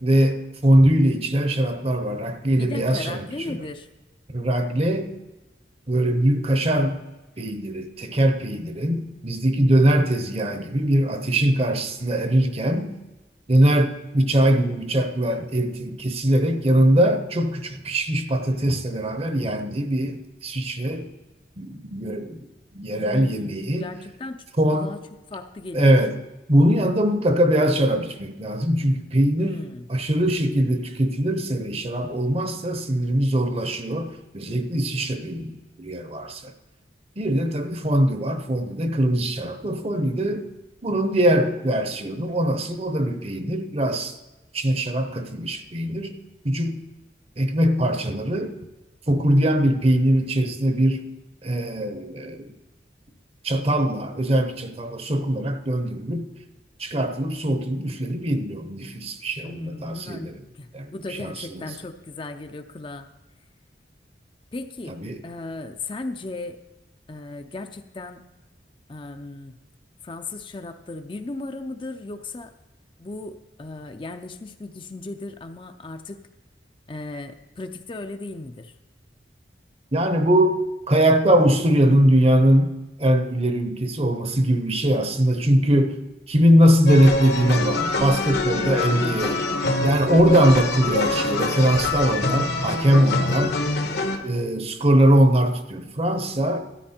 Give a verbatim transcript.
ve fondüyle içilen şaraplar var. Rakle Bir ile beyaz dakika, şarap rakle içiyorum. nedir? Ragle böyle büyük kaşar peyniri, teker peynirin bizdeki döner tezgahı gibi bir ateşin karşısında erirken döner bıçağı gibi bıçakla ev- kesilerek yanında çok küçük pişmiş patatesle beraber yendiği bir İsviçre e, yerel yemeği. Gerçekten çok, kulağa Fon, çok farklı geliyor. evet. Bunun yanında mutlaka beyaz şarap içmek lazım. Çünkü peynir Hmm. aşırı şekilde tüketilirse ve şarap olmazsa sindirimi zorlaşıyor. Özellikle İsviçre peyniri bir yer varsa. Bir de tabii fondü var. Fondü de kırmızı şarapla. Fondü de bunun diğer versiyonu. O nasıl? O da bir peynir. Biraz içine şarap katılmış bir peynir. Küçük ekmek parçaları fokurdayan bir peynir içerisine bir e, çatalla, özel bir çatalla sokularak döndürülüp çıkartılıp soğutulup üflenip yeniliyor. Nefis bir şey. Onu da Hmm, tavsiye ederim. Eğer bu da gerçekten şansınız çok güzel geliyor kulağa. Peki, tabii. e, sence e, gerçekten e, Fransız şarapları bir numara mıdır yoksa bu e, yerleşmiş bir düşüncedir ama artık e, pratikte öyle değil midir? Yani bu kayakta Avusturya'nın dünyanın en ileri ülkesi olması gibi bir şey aslında. Çünkü kimin nasıl denetlediğine bağlı. Basketbolda N B A. Yani oradan bakılıyor her şeye. Referanslar onlar, hakem onlar, e, skorları onlar tutuyor. Fransa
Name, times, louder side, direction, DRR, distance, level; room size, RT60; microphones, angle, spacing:
voice 1, 0.0-3.6 4.3-5.1 5.9-7.0 7.4-13.0 13.5-21.1 21.6-22.5 22.7-23.9 24.6-24.9 25.7-26.2 26.5-29.6 29.9-35.5 35.8-36.5 37.2-40.5 40.8-44.1 44.5-46.2 46.4-46.8 47.4-48.6 49.1-51.0 51.4-52.5 53.4-56.3 56.8-60.3 60.7-60.9 61.2-61.6 65.0-65.2 79.9-80.6 80.9-86.0 86.3-89.5 89.8-93.6 94.2-96.6, right 1 dB, 35° right, 8 dB, 0.8 m, -21 dB
voice 2, 2.5-3.9 23.0-24.4 24.7-25.0 25.3-26.0 29.4-29.9 59.4-63.1 64.5-66.6 67.1-68.3 68.9-69.6 70.0-72.6 73.0-76.3 76.9-78.7, left 2 dB, 30° left, 7 dB, 0.5 m, -36 dB
sound 1, 86.9-94.2, left 2 dB, 75° left, 1.2 m, -25 dB
13.5 x 8.5 x 4.4 m, 1.1 s
head